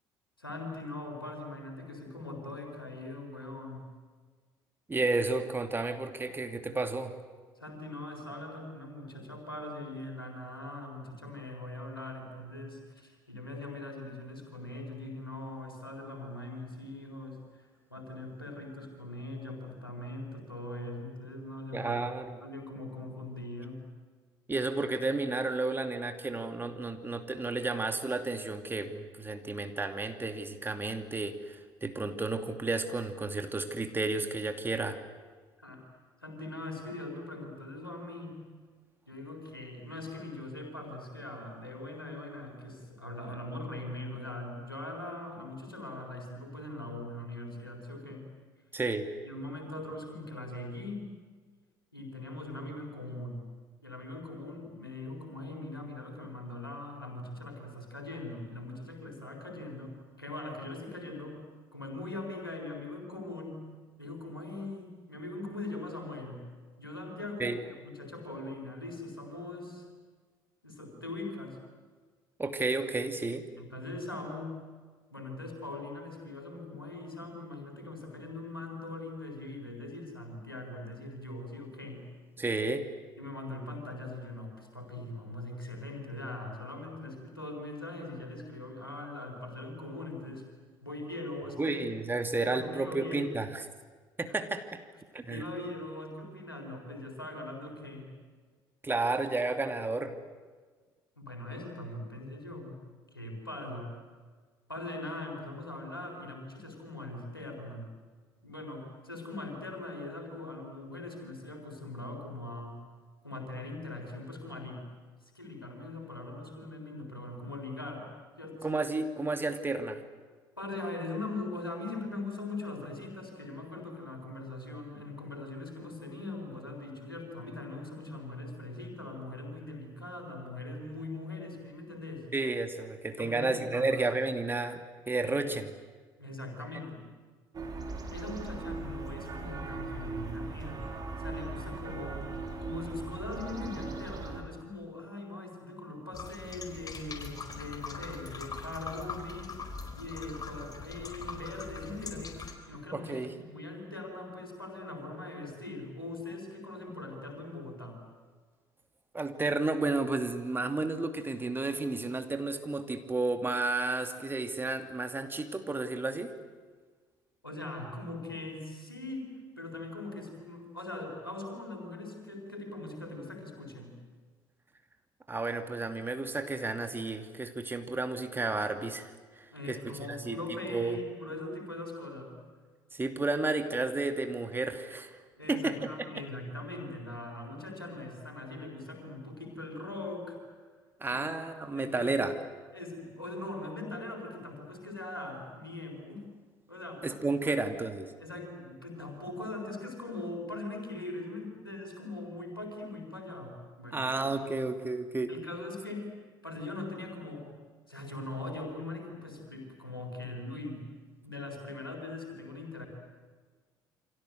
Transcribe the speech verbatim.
Santi, no, parce, imagínate que estoy como todo decaído, weón. Y eso, contame por qué, qué, qué te pasó. Santi, no, estaba hablando con una muchacha, parce, y de la nada la muchacha me dejó de hablar, entonces, y yo me hacía miras ilusiones con ella, yo dije, no, esta va a ser la mamá de mis hijos, voy a tener perritos con ella, apartamento, todo eso, entonces, no sé, parce, Claro. salió como confundido. ¿Y eso por qué terminaron luego la nena que no, no, no, no, te- no le llamabas tú la atención que pues, sentimentalmente, físicamente, de pronto no cumplías con, con ciertos criterios que ella quiera? Ah, Santi, no, es que Dios me preguntó eso a mí. Yo digo que, no es que ni yo sé, parce, es que ah, de buena, de buena, que es- habla- hablamos re bien. O sea, yo a la, a la muchacha la, la inscribo pues en la U, en la universidad, ¿sí o qué? Y de un Sí. momento a otro es como que la seguí y teníamos un amigo en común. Y el amigo en común me dijo como, hey, mira, mira lo que me mandó la, la muchacha a la que le estás cayendo. Y la muchacha que le estaba cayendo, que bueno, a la que yo le estoy cayendo, como es muy amiga de mi amigo en común, le dijo como, hey, mi amigo en común se llama Samuel. Yo Santiago y la Sí. muchacha Paulina, listo, estamos, está- te ubicas. Ok, ok, sí. Entonces Samu, bueno, entonces Paulina le escribió a Samu como, hey, Samu, imagínate que me está cayendo un man todo lindo de civil, es decir, Santiago, es decir, yo, ¿sí o qué? Y Sí. me mandó el pantallazo y yo, no, pues papi, vamos, excelente. O sea, solamente le he escrito dos mensajes y ya le escribió al, al parcero en común. Entonces, voy bien, o vos qué, Uy, o sea, usted era o el no propio también. Pinta. Iba bien, o vos qué opinas. No, pues ya estaba ganando que, Claro, ya era ganador. bueno, eso también pensé yo. ¿Qué pasó? Parce, de nada, empezamos a hablar y la muchacha es como alterna. Bueno, o sea, es como alterna y es algo, algo mujeres que no estoy acostumbrado como a, como a tener interacción, pues como a ligar. Es que ligarme esa palabra no suena lindo, pero bueno, como ligar, ¿cierto? ¿Cómo así, cómo así alterna? Parce, a ver, es una, mu- o sea, a mí siempre me han gustado mucho las fresitas, que yo me acuerdo que en la conversación, en conversaciones que hemos tenido, vos has dicho, ¿cierto? A mí también me gustan mucho las mujeres fresitas, las mujeres muy delicadas, las mujeres muy mujeres, ¿sí me entendés? Sí, eso, que Esa tengan mujer así me una energía encanta. femenina que derrochen. Exactamente. Esa muchacha no es como tan femenina en, o sea, le gusta como, como sus cosas así medio que alternas, o sea, no es como, ay, me voy a vestir de color pastel, de, de, no sé, de Barbie y de collarín verde, ¿sí entiendes? Sino que la Ok. muchacha es como muy alterna, pues, parte de la forma de vestir. O ustedes qué conocen por alterno en Bogotá. Alterno, bueno, pues más o menos lo que te entiendo de definición alterno es como tipo más, que se dice, an- más anchito, por decirlo así. O sea, como que sí, pero también como que es, mm, o sea, a vos como las mujeres, ¿qué, qué tipo de música te gusta que escuchen? Ah, bueno, pues a mí me gusta que sean así, que escuchen pura música de Barbies, que escuchen Eso, así puro Fate, tipo, puro eso tipo de esas cosas. sí, puras maricas de, de mujer. Exacta, exactamente, la, la muchacha no es tan así, le gusta como un poquito el rock. Ah, metalera, Es, o no, no es metalera porque tampoco es que sea dark, ni emo. O sea, es punkera entonces. esa, pues tampoco, antes que es como, parece un equilibrio, ¿sí me entiendes? Es como muy pa' aquí, muy pa' allá. Bueno, Ah, ok, ok, ok. el caso es que, parce, yo no tenía como, o sea, yo no, yo muy marica, pues pri- como que, uy, de las primeras veces que tengo una interacción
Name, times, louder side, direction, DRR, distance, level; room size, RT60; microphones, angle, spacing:
voice 1, 0.4-3.9 7.6-22.0 22.4-23.8 35.6-35.8 36.2-38.4 39.1-48.3 49.2-51.0 51.9-53.4 53.8-61.4 61.7-63.7 64.0-66.4 66.8-69.9 70.6-71.6 73.6-74.6 75.1-82.1 83.2-90.5 90.8-91.9 92.4-93.3 94.3-94.4 95.3-98.1 101.2-102.7 103.1-103.9 104.7-107.9 108.4-112.8 113.2-114.9 115.3-118.1 118.4-118.7 120.6-132.3 133.2-133.9 135.2-135.5 136.2-137.0 138.1-140.8 141.2-142.2 142.6-149.6 150.0-158.1 167.4-174.0 179.5-182.4 185.4-190.4 191.1-191.3 191.7-192.3 192.7-196.2 196.7-197.2 198.2-204.0 205.3-206.1 206.4-207.5 207.9-210.8 211.2-212.9, left 2 dB, 90° left, 2 dB, 4.2 m, -41 dB
voice 2, 4.9-7.1 21.7-22.4 24.5-35.0 48.7-49.1 67.4-67.6 72.4-73.4 82.4-82.9 91.6-93.7 94.2-94.8 95.1-95.4 98.8-100.1 118.6-120.0 132.3-135.6 152.9-153.3 159.1-166.3 175.3-180.3 180.7-181.0 182.9-185.2 185.5-185.8 191.0-192.3 197.0-198.1 203.9-205.3, right 3 dB, 20° right, 7 dB, 2.7 m, -32 dB
sound 1, 137.5-144.4, right 3 dB, 35° right, 4.2 m, -39 dB
sound 2, 146.1-152.5, left 4 dB, 30° left, 4.8 m, -42 dB
29.0 x 25.0 x 8.0 m, 1.5 s
figure-of-eight pair, 55°, 12 cm